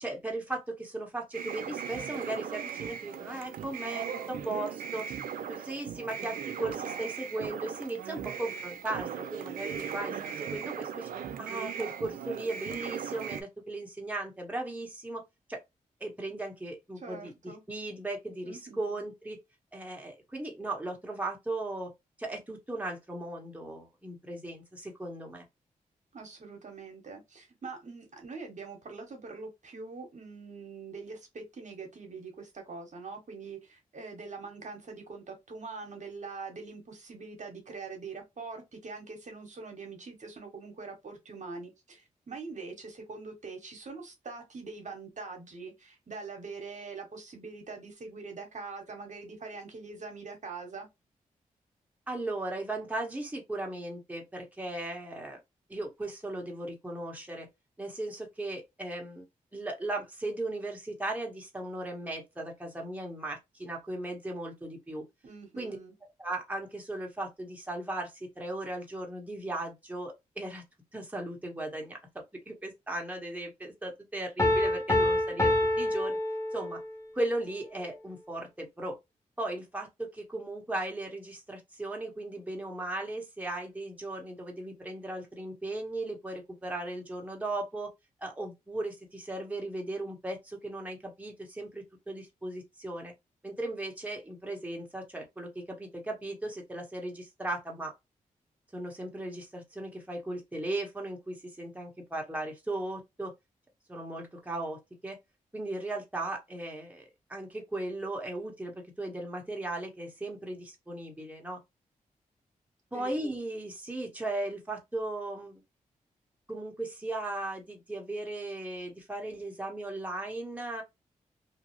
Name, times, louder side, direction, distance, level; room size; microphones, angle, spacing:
voice 1, 0.0-5.1 5.5-11.1 11.4-15.2 15.5-15.6 16.0-19.4 19.7-21.9 22.2-25.4 52.1-55.4 55.7-57.5 57.8-59.2 59.5-65.1 65.6-65.8 66.2-70.6 70.9-76.2 76.5-76.8 77.1-79.0 79.4-87.9 88.2-93.1 93.4-97.9 98.7-103.3 103.9-105.2 105.5-107.0 107.3-111.6 112.9-115.6 116.5-120.8, right 2 dB, 10° right, 1.1 m, -37 dB
Space Invaders Arcade Game, 1.3-13.4, right 7 dB, 75° right, 0.4 m, -38 dB
voice 2, 17.0-17.6 18.4-19.0 26.1-50.9 65.2-65.9 112.9-113.2, right 4 dB, 55° right, 1.0 m, -43 dB
Piano, 74.4-77.0, left 1 dB, 20° left, 1.0 m, -27 dB
2.6 x 2.3 x 3.0 m
cardioid pair, 50°, 15 cm